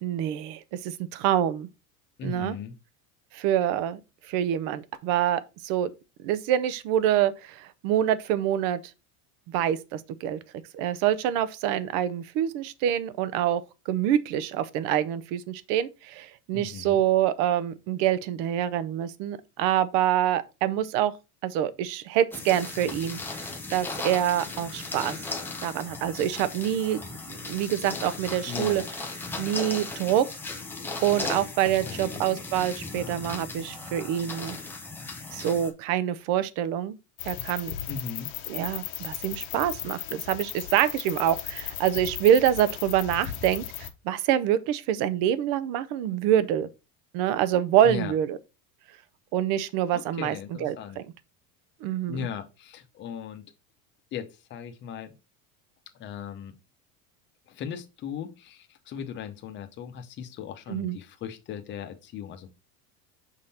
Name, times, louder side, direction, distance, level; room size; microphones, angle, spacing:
voice 1, 0.0-1.7 2.2-2.6 3.3-4.0 4.3-5.9 6.2-8.8 9.5-10.4 10.7-13.6 13.9-21.1 21.4-25.2 25.6-27.0 27.5-28.8 29.4-30.3 31.0-34.6 35.3-37.0 37.2-37.7 38.5-46.7 47.1-48.4 49.3-50.4 50.6-51.0 51.8-52.3 60.7-61.0, right 11 dB, 55° right, 0.7 m, -26 dB
voice 2, 2.2-2.8 16.5-17.0 26.3-26.4 28.5-28.8 31.6-32.3 37.9-38.3 47.8-48.1 49.9-51.0 52.1-53.5 54.1-55.2 55.9-56.5 57.5-62.5, left 7 dB, 30° left, 0.8 m, -38 dB
sound 1, 22.3-35.7, left 3 dB, 5° left, 0.3 m, -36 dB
sound 2, 37.2-43.9, left 12 dB, 80° left, 1.1 m, -36 dB
6.5 x 3.7 x 4.1 m
cardioid pair, 165°, 39 cm